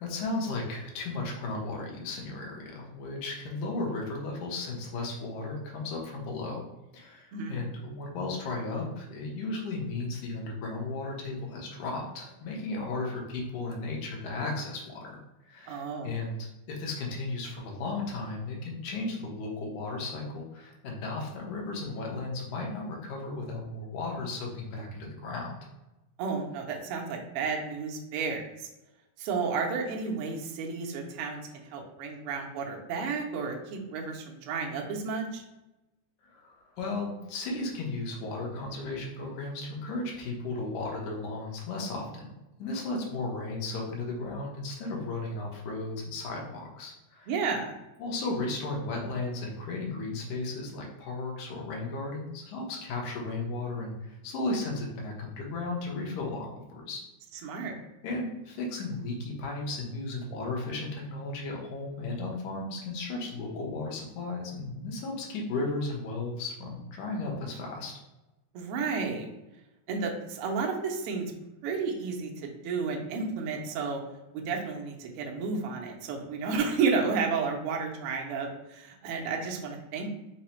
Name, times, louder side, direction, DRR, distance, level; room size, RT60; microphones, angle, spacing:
voice 1, 0.0-6.6 6.9-15.1 15.4-25.6 36.3-42.3 42.6-47.3 48.0-57.0 57.3-57.5 58.0-67.9, left 2 dB, 80° left, -1 dB, 2.3 m, -35 dB
voice 2, 15.7-16.1 26.2-28.7 29.2-35.4 47.3-47.7 57.4-57.8 68.5-69.3 69.9-71.2 71.6-74.0 74.3-80.1, right 5 dB, 85° right, 1 dB, 1.2 m, -32 dB
5.3 x 2.0 x 4.3 m, 0.99 s
omnidirectional pair, 3.5 m